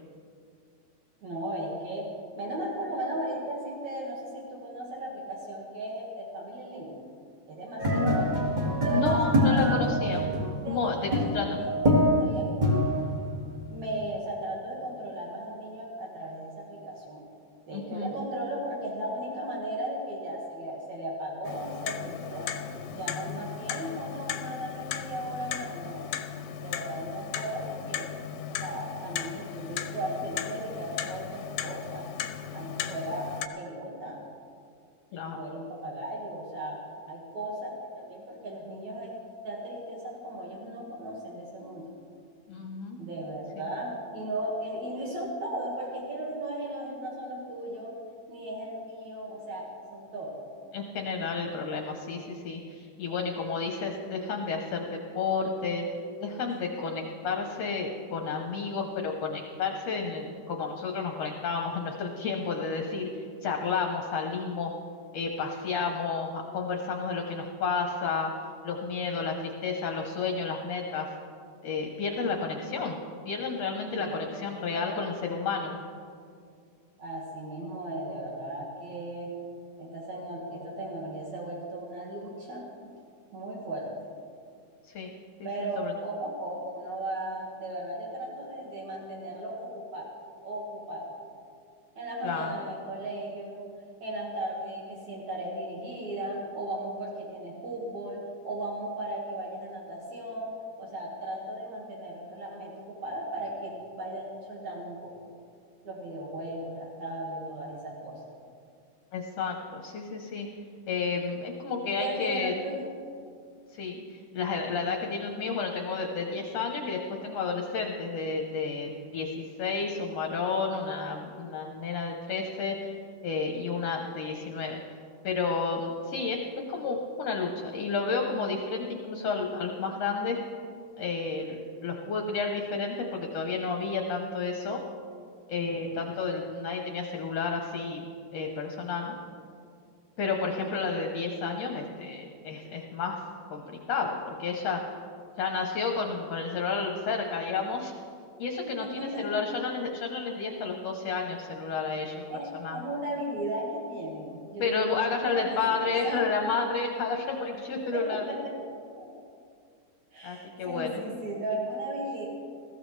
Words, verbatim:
No, es que, menos mal por lo menos ahorita existe, no sé si tú conoces la aplicación que es el de Family Link. Es demasiado. No, no la conocía. ¿Cómo? ¿De qué se trata? Me, o sea, trato de controlar más a los niños a través de esa aplicación. De hecho, la controlo porque es la única manera de que ya se le, se le apagó. Ya no más bien, no, no, no, no, no, claro. El papagayo, o sea, hay cosas que también porque los niños da tristeza como ellos no conocen de ese mundo. Uh-huh. De verdad. Sí. Y, no, y no son todos, porque es que los dueños no son los tuyos, ni es el mío, o sea, son todos. En general el problema, sí, sí, sí. Y bueno, y como dices, dejan de hacer deporte, dejan de conectarse con amigos, pero conectarse en el, como nosotros nos conectábamos en nuestro tiempo, de decir, charlamos, salimos, Eh, paseamos, conversamos de lo que nos pasa, los miedos, la tristeza, los sueños, las metas, eh, pierden la conexión, pierden realmente la conexión real con el ser humano. Así mismo es, de verdad que esta, esta tecnología se ha vuelto una lucha muy fuerte. Sí, pero sobre todo. Poco a poco uno va, de verdad yo trato de, de mantenerlo ocupado, ocupado. En la mañana, en el colegio, en la tarde que si en tareas dirigidas, o vamos porque tiene fútbol, o vamos para que vayan a natación, o sea, trato de mantener la mente ocupada para que vayan soltando un poco los videojuegos, las tablets, todas esas cosas. Exacto, sí, sí, sí. Eh, es como que hay que... Sí, la, la edad que tiene el mío, bueno, tengo de, de diez años y después tengo adolescentes de, de dieciséis, un varón, una, una nena de trece... Eh, y una de diecinueve, pero sí, es, es como una lucha y lo veo como diferente incluso a, a los más grandes, eh, los pude criar diferentes porque todavía no había tanto eso, eh, tanto de, nadie tenía celular así eh, personal, pero por ejemplo la de diez años este, es, es más complicado porque ella ya nació con, con el celular cerca, digamos. Y eso que no tiene celular, yo no les, yo no les di hasta los doce años celular a ellos personal. Es una habilidad que tienen. Pero agarra el del padre, agarra de la madre, agarra cualquier celular. Así que bueno. Sí, sí, sí, no, es una habilidad.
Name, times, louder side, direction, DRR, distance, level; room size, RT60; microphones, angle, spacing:
voice 1, 1.2-2.1 2.4-6.9 7.5-8.4 8.8-9.6 10.6-11.3 11.6-12.8 13.7-17.2 17.7-22.5 22.9-26.1 26.6-28.1 28.5-32.1 32.5-33.3 33.6-34.3 35.2-36.8 37.1-39.2 39.4-41.9 43.0-47.9 48.3-49.6 49.9-50.4 53.1-53.2 74.0-74.8 77.0-79.3 79.8-82.7 83.3-83.9 85.4-90.1 90.4-91.1 92.0-93.6 94.0-100.5 100.8-105.1 105.8-108.2 111.8-112.8 135.6-135.8 148.6-149.2 152.3-154.8 155.1-156.2 157.9-158.4 158.9-159.1 160.1-162.3, right 1 dB, 65° right, -4 dB, 3.1 m, -36 dB
sound 1, 7.8-14.1, equal, 20° right, 1.5 m, -26 dB
voice 2, 7.9-8.2 8.9-10.2 10.7-11.5 17.7-18.1 35.1-35.4 42.5-43.0 43.6-43.7 50.7-55.8 56.2-63.1 63.4-64.7 65.1-68.3 68.6-71.1 71.6-73.0 73.2-75.8 84.9-85.1 85.4-85.9 92.2-92.5 109.1-110.5 110.9-112.5 113.7-122.8 123.2-124.8 125.2-126.4 126.7-130.4 131.0-134.8 135.5-139.1 140.2-143.2 143.5-144.8 145.4-147.9 148.4-152.2 152.6-152.8 154.6-158.3 160.2-161.0, left 4 dB, 65° left, 3 dB, 1.8 m, -31 dB
Clock, 21.4-33.5, left 9 dB, 85° left, 2.1 m, -36 dB
20.5 x 14.5 x 3.3 m, 2.3 s
omnidirectional pair, 3.6 m